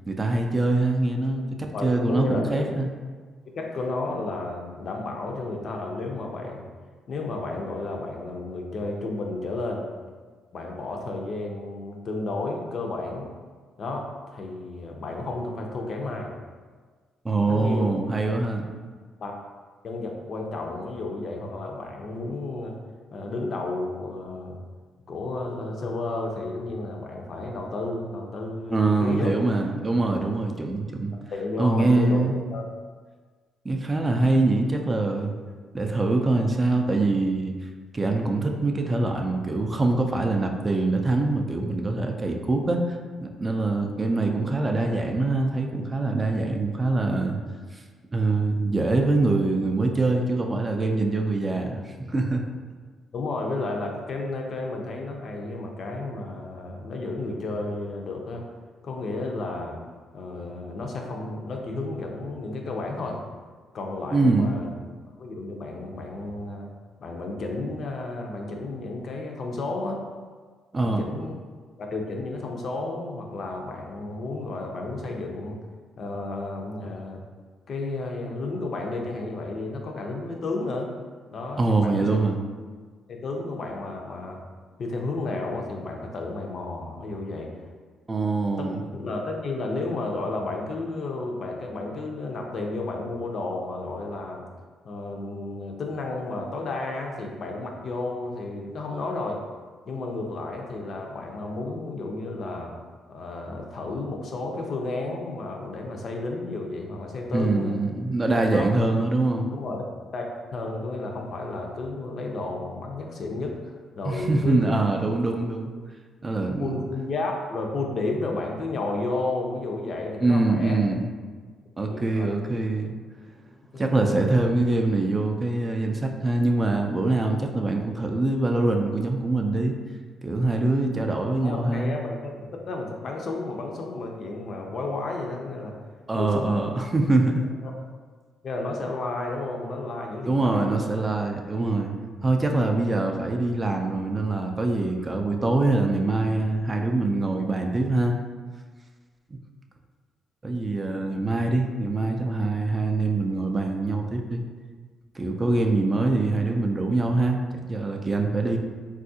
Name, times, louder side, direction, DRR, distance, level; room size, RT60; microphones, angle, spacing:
voice 1, 0.1-2.9 17.2-18.7 28.7-31.1 31.6-32.4 33.6-35.3 35.7-37.5 37.9-47.4 47.7-47.8 48.1-52.4 64.1-64.5 70.7-71.1 81.6-82.4 88.1-88.8 107.3-109.5 114.0-115.7 116.2-116.7 120.2-121.1 121.8-122.9 123.8-129.7 130.2-131.9 136.1-137.5 140.3-141.9 142.2-148.2 149.3-149.4 150.4-154.4 155.1-157.4 157.7-158.6, right 2 dB, 25° right, 3 dB, 0.3 m, -24 dB
voice 2, 1.7-2.8 3.5-6.6 7.1-9.8 10.5-13.3 13.8-16.3 17.5-18.0 19.2-19.3 19.8-22.7 23.1-24.6 25.1-29.4 31.3-32.6 53.1-58.5 58.8-59.8 60.1-63.2 63.7-64.7 65.1-66.7 67.0-70.0 70.8-71.3 71.8-75.6 76.0-77.2 77.7-80.9 81.3-82.1 83.1-84.4 84.8-87.5 88.6-94.5 94.8-99.4 99.9-102.7 103.1-107.8 108.5-108.8 109.5-109.9 110.1-114.7 116.6-120.8 121.9-122.3 123.7-124.4 131.4-135.7 136.1-136.7 137.6-137.7 138.4-140.9, left 2 dB, 55° left, 1 dB, 0.5 m, -32 dB
3.4 x 2.3 x 2.6 m, 1.5 s
cardioid pair, 90°, 0 cm